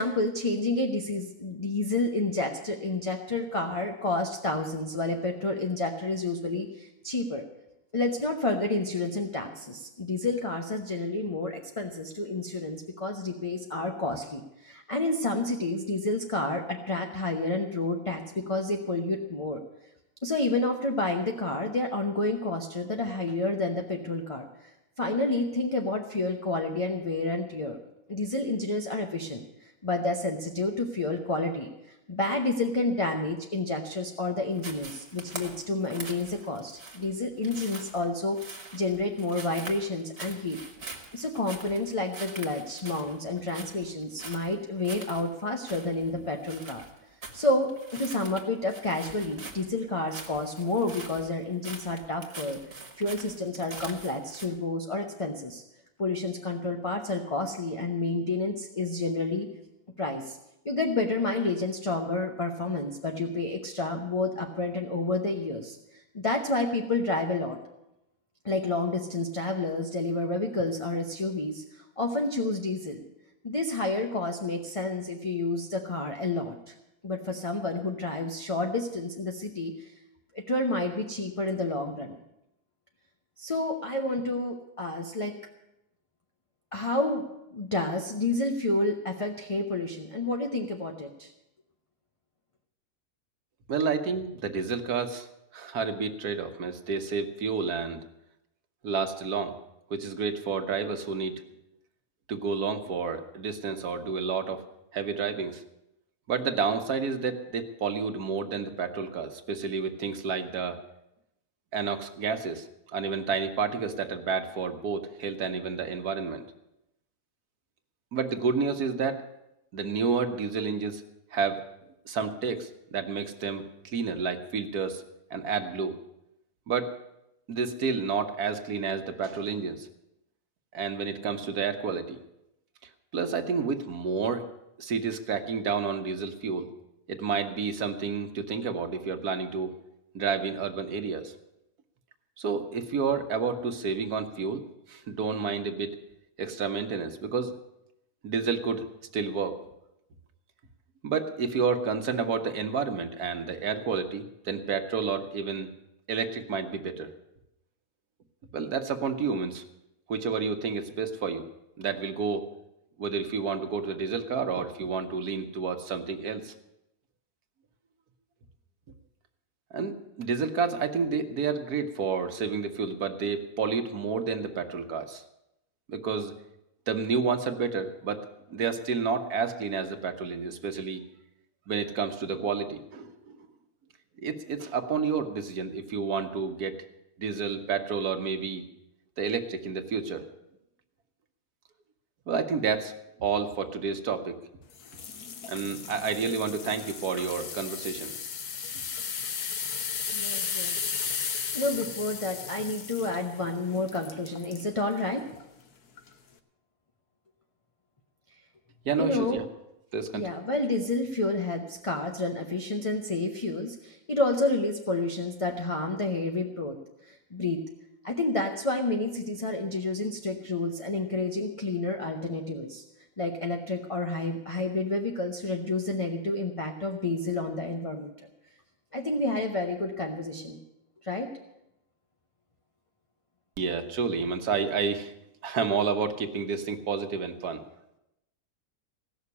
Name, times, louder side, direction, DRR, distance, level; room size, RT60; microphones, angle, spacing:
voice 1, 0.0-7.4 7.9-19.6 20.2-24.4 25.0-27.8 28.1-31.7 32.1-40.6 41.1-46.8 47.3-52.6 53.0-55.6 56.0-59.5 60.0-60.4 60.6-67.6 68.4-73.0 73.4-76.7 77.0-79.9 80.3-82.2 83.4-85.4 86.7-87.3 87.5-91.3 200.1-205.4 209.0-209.4 210.1-216.8 217.1-217.6 218.0-222.8 223.2-228.1 228.9-230.6 231.0-231.3, left 2 dB, 25° left, 3 dB, 0.9 m, -30 dB
sound 1, 34.6-54.5, right 3 dB, 45° right, 2.0 m, -44 dB
voice 2, 93.7-95.3 95.5-98.0 98.8-99.5 99.9-101.4 102.3-104.6 104.9-105.6 106.3-110.8 111.7-116.4 118.1-119.2 119.7-121.0 121.3-121.6 122.0-125.0 125.3-126.0 126.7-127.0 127.5-129.9 130.7-132.2 133.1-134.5 134.8-136.7 137.1-139.7 140.1-141.3 142.4-144.6 144.9-145.9 146.4-147.6 148.2-148.8 149.1-149.6 151.0-155.7 156.1-157.1 158.5-159.6 160.1-161.4 161.8-162.5 163.0-166.5 169.7-175.2 175.9-176.3 176.9-181.0 181.7-183.1 184.2-186.8 187.2-188.6 189.2-190.3 192.3-192.9 193.2-194.4 195.5-198.1 208.8-209.4 209.9-210.2 233.6-235.1 235.4-237.6, right 5 dB, 80° right, 6 dB, 1.6 m, -30 dB
sound 2, 194.8-204.7 205.2-205.4 206.0-206.1, left 6 dB, 80° left, 1.6 m, -35 dB
16.5 x 6.5 x 9.6 m, 0.86 s
omnidirectional pair, 1.6 m